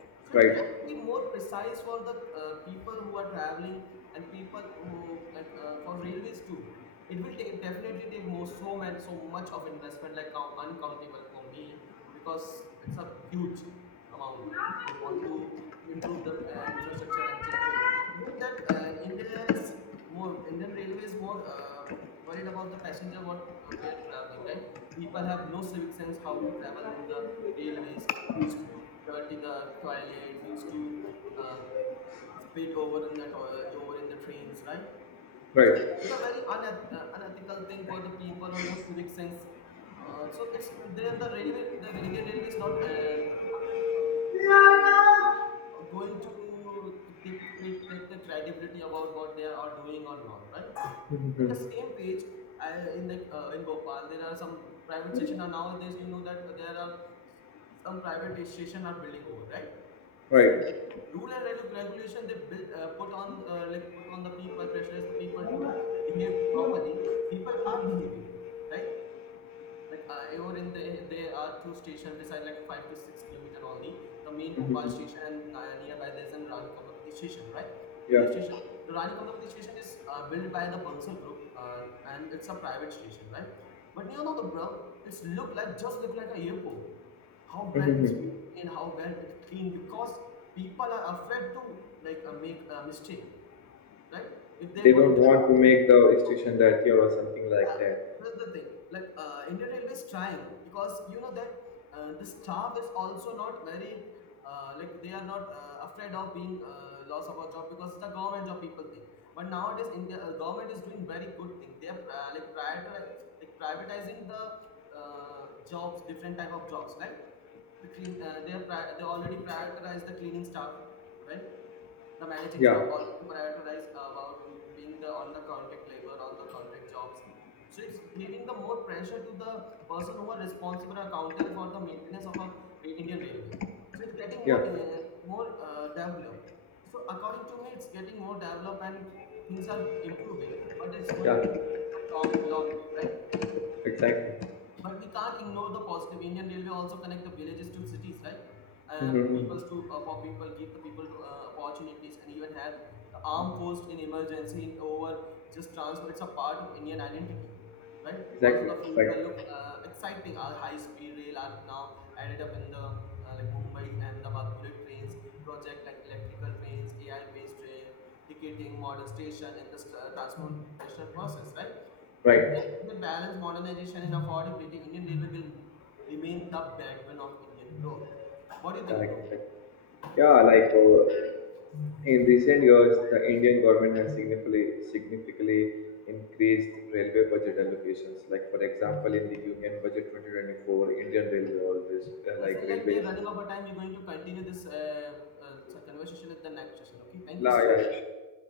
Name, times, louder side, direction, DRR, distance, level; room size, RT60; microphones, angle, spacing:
voice 1, 0.3-3.9 4.1-6.7 7.1-11.8 12.1-12.6 13.0-13.7 14.1-14.5 14.9-15.5 15.8-17.8 18.1-19.6 20.1-21.9 22.3-24.6 25.0-27.3 27.6-28.0 28.3-31.0 31.4-31.7 32.5-34.9 35.7-35.8 36.1-39.5 39.9-43.2 43.5-43.6 43.9-44.1 45.7-46.9 47.2-51.0 51.4-52.2 52.6-57.0 57.8-59.7 60.5-60.7 61.1-65.7 66.1-68.2 68.7-68.9 69.9-73.0 73.3-74.0 74.2-77.7 78.1-78.6 78.9-83.5 83.9-87.0 87.5-90.2 90.6-93.3 94.1-94.3 94.6-95.5 97.6-97.8 98.2-101.5 101.9-104.0 104.4-109.0 109.4-113.1 113.6-114.6 114.9-117.2 117.9-120.8 121.3-121.5 122.2-127.1 127.8-133.5 134.0-136.4 136.9-139.1 139.5-140.5 140.8-141.6 141.9-143.1 144.8-148.4 148.9-152.8 153.1-155.2 155.5-157.5 158.0-161.9 162.2-165.2 165.5-167.9 168.4-171.7 172.3-175.6 176.1-178.0 178.5-179.3 180.0-180.2 181.1-181.3 181.7-182.1 183.0-183.1 184.1-184.2 188.8-189.1 191.4-191.5 192.4-197.9, left 6 dB, 75° left, 6 dB, 1.3 m, -39 dB
voice 2, 14.5-15.3 16.6-18.2 21.9-22.0 23.8-23.9 24.4-24.6 26.3-26.5 26.8-27.6 28.2-28.5 31.0-31.4 31.7-31.9 32.1-32.4 35.5-36.1 38.5-38.7 40.0-40.2 41.4-41.6 42.1-45.6 47.4-47.6 51.1-51.5 55.1-55.3 60.3-60.6 64.5-68.0 68.5-69.0 69.7-70.0 73.5-73.9 74.6-74.9 78.1-78.3 87.7-88.2 94.8-98.0 122.6-122.9 134.5-134.6 139.3-140.1 140.4-144.3 149.0-149.5 158.4-158.7 159.0-159.1 172.2-172.5 178.1-178.3 178.9-179.4 180.2-181.1 182.0-185.7 186.1-186.6 186.9-193.0 197.4-198.0, left 7 dB, 50° left, 8 dB, 0.6 m, -25 dB
10.5 x 4.6 x 6.4 m, 1.2 s
supercardioid pair, 65°, 37 cm